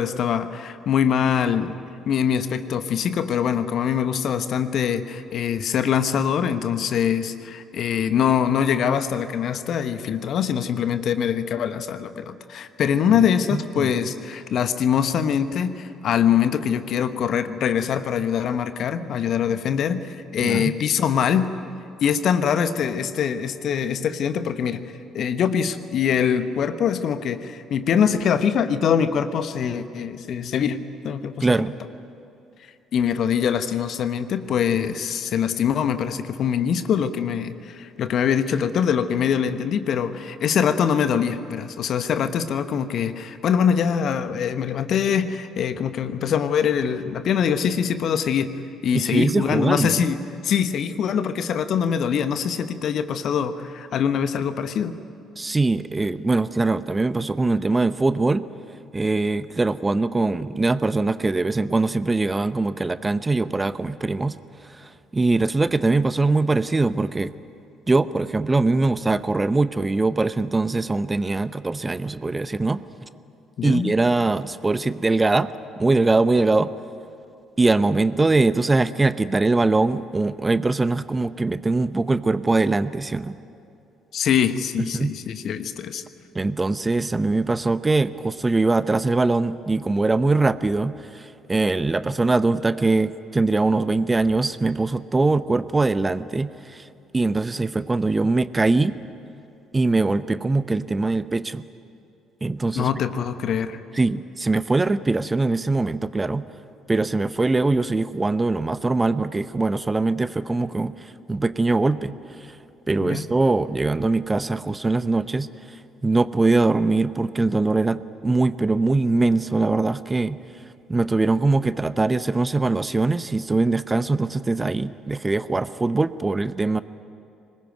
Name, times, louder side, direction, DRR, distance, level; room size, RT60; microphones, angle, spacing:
voice 1, 0.0-1.8 2.1-21.5 22.0-24.8 25.1-31.5 32.9-48.5 48.8-50.2 50.4-55.0 73.6-73.9 84.1-86.0 102.7-103.8 113.0-113.3, left 8 dB, 50° left, 11 dB, 1.2 m, -23 dB
voice 2, 13.5-13.9 20.4-20.7 31.4-31.7 48.9-50.0 55.4-58.4 58.9-64.4 64.6-67.3 67.9-72.8 73.6-76.7 77.6-83.4 84.9-85.1 86.3-96.9 97.1-99.0 99.7-101.6 102.4-102.9 103.9-106.5 106.9-112.6 112.9-120.4 120.9-126.8, right 3 dB, 20° right, 15 dB, 0.7 m, -22 dB
25.0 x 20.5 x 9.3 m, 2.7 s
figure-of-eight pair, 50°, 0 cm